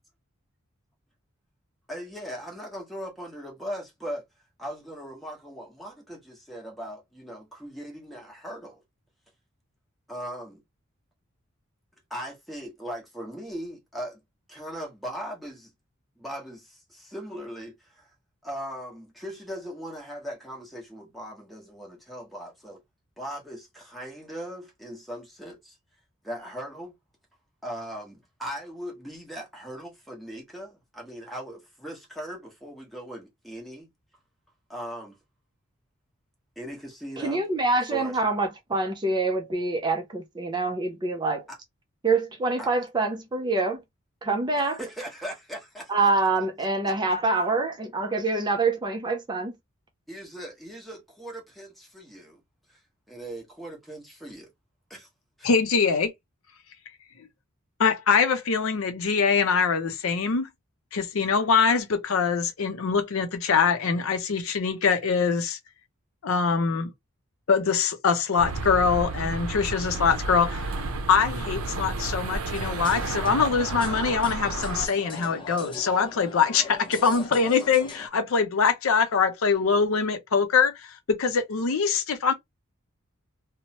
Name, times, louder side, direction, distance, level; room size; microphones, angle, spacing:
voice 1, 1.9-4.2 4.6-8.8 10.1-10.6 12.1-14.2 14.5-15.7 16.2-18.1 18.4-22.8 23.2-25.8 26.2-26.9 27.6-33.9 34.7-35.2 36.6-37.4 37.9-38.2 41.5-41.6 42.6-42.7 44.5-46.1 50.1-52.4 52.7-52.8 53.1-54.5 54.9-55.1 55.4-55.5, equal, ahead, 0.9 m, -39 dB
voice 2, 37.2-41.5 42.0-43.8 44.2-44.8 45.9-49.6, right 3 dB, 20° right, 0.4 m, -25 dB
voice 3, 55.4-56.1 57.8-60.5 60.9-65.6 66.2-66.9 67.5-70.7 71.1-82.3, left 5 dB, 75° left, 0.5 m, -23 dB
sound 1, 68.4-74.9, right 3 dB, 85° right, 0.6 m, -32 dB
sound 2, 72.5-78.1, left 3 dB, 25° left, 0.6 m, -41 dB
2.9 x 2.1 x 2.8 m
head